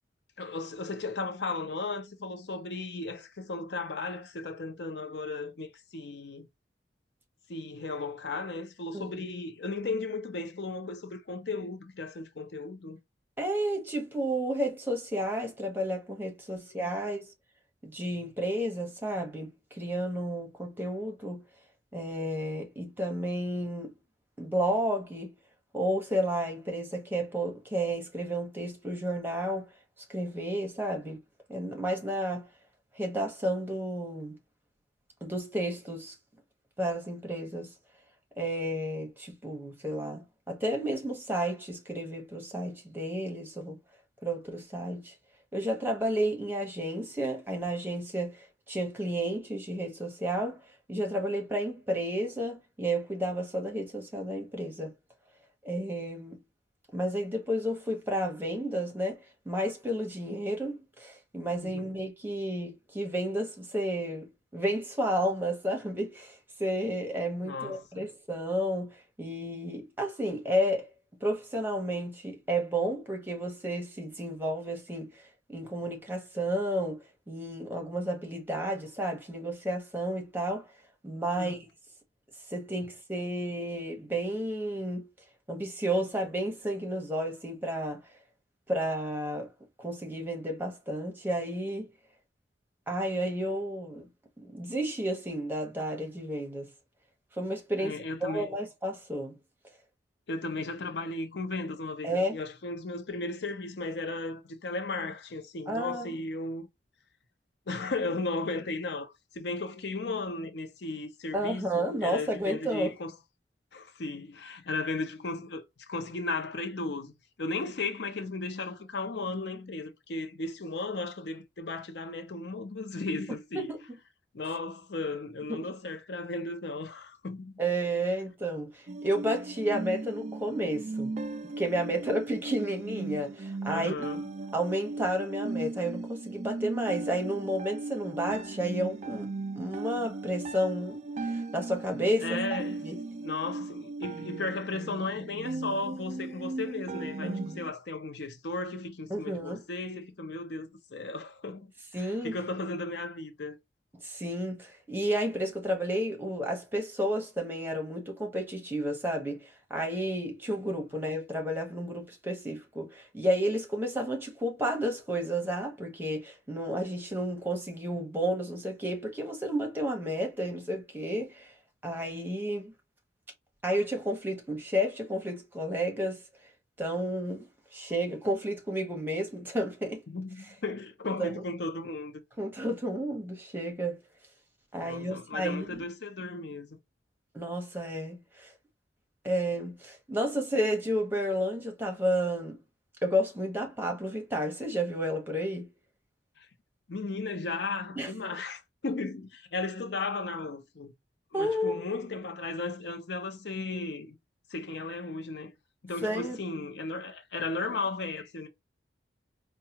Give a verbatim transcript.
Você você estava falando antes, você falou sobre essa questão do trabalho que você está tentando agora meio que se, se realocar, né? Você falou sobre. Eu não entendi muito bem, você falou uma coisa sobre conteúdo, criação de conteúdo. É tipo redes sociais, trabalhar com redes sociais de empresas, sabe? Criando conteúdo é, e também blog, ou sei lá, a empresa quer, pô- quer escrever um texto para o jornal, escrever, sabe? É mais na redação do, dos textos para as empresas. É, tipo, sei lá, até mesmo o site, escrever para o site deles ou para outro site. Eu já trabalhei em agência, aí na agência tinha clientes de rede social, e já trabalhei para empresa, e aí eu cuidava só da rede social da empresa. É, mas aí depois eu fui para vendas, né? Mais pelo dinheiro, e mas aí Uhum. meio que, que vendas você vende sua alma, sabe? Você é muita Nossa. pressão e assim, é profissionalmente é bom porque você se desenvolve assim em comunicação, em algumas habilidades, sabe? De negociação e tal, Uhum. mas você tem que ser bem ambicioso, sabe? Bem sangue nos olhos, assim, para para conseguir vender bastante. E aí, ai, aí eu desisti, assim, da, da área de vendas. Foi uma experiência É, eu boa, também. mas passou. Eu também já trabalhei com vendas uma vez assim, eu É? acho que foi um dos meus primeiros serviços, mas era de telemarketing, assim. Nossa, Ah, e eu, eu não aguentei, não. Se bem que eu fiquei um ano ne- nesse serviço, aham, era nossa, de venda de, aguentou. cons- sim, era venda de, cons- de consignado para idoso. Eu nem sei como é que eles me deixaram ficar um ano na empresa, porque desse um ano, eu acho que eu devo ter batido a meta uma ou duas vezes, assim. Nossa, eu não dou certo para vendas, não. É, então, eu bati a meta no começo, porque minha meta era pequenininha. Aí Aham. aumentaram minha meta, aí eu não consegui bater mais. Aí no momento que você não bate, aí é um- uma pressão na sua cabeça, É, sabe? nossa, assim, e, e pior que a pressão não é, nem é só você com você mesmo, né? Vai, tipo, sei lá, se tem algum gestor que fica em cima de Uhum. você, e você fica, meu Deus do céu, o que Sim, que eu tô fazendo da minha vida? sim. E a empresa que eu trabalhei, o- as pessoas também eram muito competitivas, sabe? Aí tinha um grupo, né? Eu trabalhava num grupo específico. E aí eles começavam a te culpar das coisas. Ah, porque não, a gente não conseguiu o bônus, não sei o quê. Porque você não bateu a meta e não sei o quê. Aí, aí eu tinha conflito com o chefe, tinha conflito com colegas. Então, chega. Conflito comigo mesmo também. Conflito Então, com todo mundo. com todo mundo, chega. Aí eu Nossa, mas é muito saí. adoecedor mesmo. Nossa, é. é... Nossa, você é de Uberlândia, eu tava. Eu gosto muito da Pablo Vittar. Você já viu ela por aí? Menina, já demais. Ela estudava na U F O, mas, tipo, Ah, muito tempo atrás, antes, antes dela ser, ser quem ela é hoje, né? Então, tipo sério? assim, é nor- era normal ver ela.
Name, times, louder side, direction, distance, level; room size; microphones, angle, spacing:
voice 1, 0.4-6.5 7.5-13.0 16.8-16.9 61.6-61.8 67.4-68.1 81.3-81.6 97.8-98.6 100.3-106.7 107.7-113.1 113.7-115.6 115.9-117.1 117.4-123.7 124.3-127.5 133.7-134.2 142.2-142.8 143.1-151.7 152.0-153.6 180.1-182.2 184.8-186.8 196.4-196.5 196.9-200.9 201.3-204.2 204.5-205.5 205.8-208.5, left 3 dB, 70° left, 0.6 m, -35 dB
voice 2, 13.4-17.3 17.8-21.4 21.9-23.9 24.4-25.3 25.7-29.7 30.1-31.2 31.5-32.5 32.9-34.4 35.2-36.1 36.8-37.7 38.4-43.8 44.2-45.1 45.5-50.6 50.9-54.9 55.6-56.4 56.9-70.9 71.2-75.2 75.5-80.6 81.0-81.7 82.5-85.1 85.5-88.0 88.7-89.5 89.8-91.9 92.9-94.1 94.4-96.7 97.4-99.4 102.0-102.4 105.7-106.1 111.3-112.9 123.5-123.8 125.5-125.6 127.6-131.2 131.6-134.1 134.5-139.3 139.6-143.0 147.2-147.7 149.1-149.6 151.9-152.4 154.0-171.5 171.8-172.7 173.6-176.2 176.8-180.0 181.2-181.4 182.4-184.0 184.7-185.8 187.3-188.5 189.2-192.6 193.0-195.7 198.0-198.1 201.3-201.8 206.0-206.4, equal, 10° right, 0.9 m, -32 dB
sound 1, 128.9-147.7, right 3 dB, 40° right, 0.3 m, -37 dB
4.6 x 2.2 x 2.8 m
head